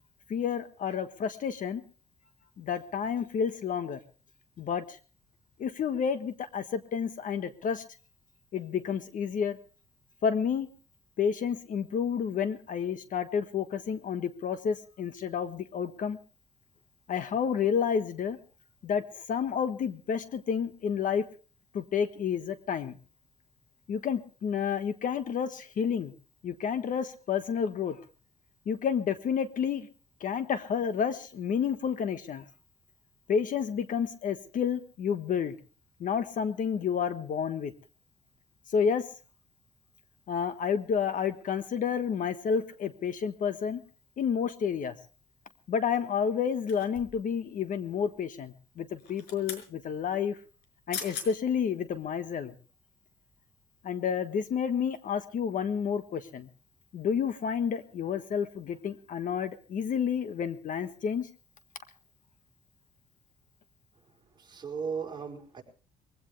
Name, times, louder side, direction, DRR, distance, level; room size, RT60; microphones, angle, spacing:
voice 1, 0.3-1.8 2.6-4.0 4.6-5.0 5.6-7.8 8.5-9.6 10.2-10.7 11.2-16.2 17.1-18.4 18.8-21.3 21.7-23.0 23.9-26.1 26.4-28.0 28.6-29.9 30.2-32.4 33.3-35.5 36.0-37.7 38.7-39.1 40.3-43.8 44.2-44.9 45.7-50.4 50.9-52.5 53.8-56.5 56.9-61.3, left 7 dB, 50° left, 10 dB, 1.4 m, -30 dB
sound 1, 46.7-47.3 49.0-49.7 50.6-50.7 50.9-51.3 51.8-52.0, left 7 dB, 80° left, 5.3 m, -39 dB
voice 2, 64.3-65.6, right 6 dB, 25° right, 1 dB, 5.1 m, -36 dB
22.5 x 16.5 x 3.4 m, 0.37 s
cardioid pair, 110°, 17 cm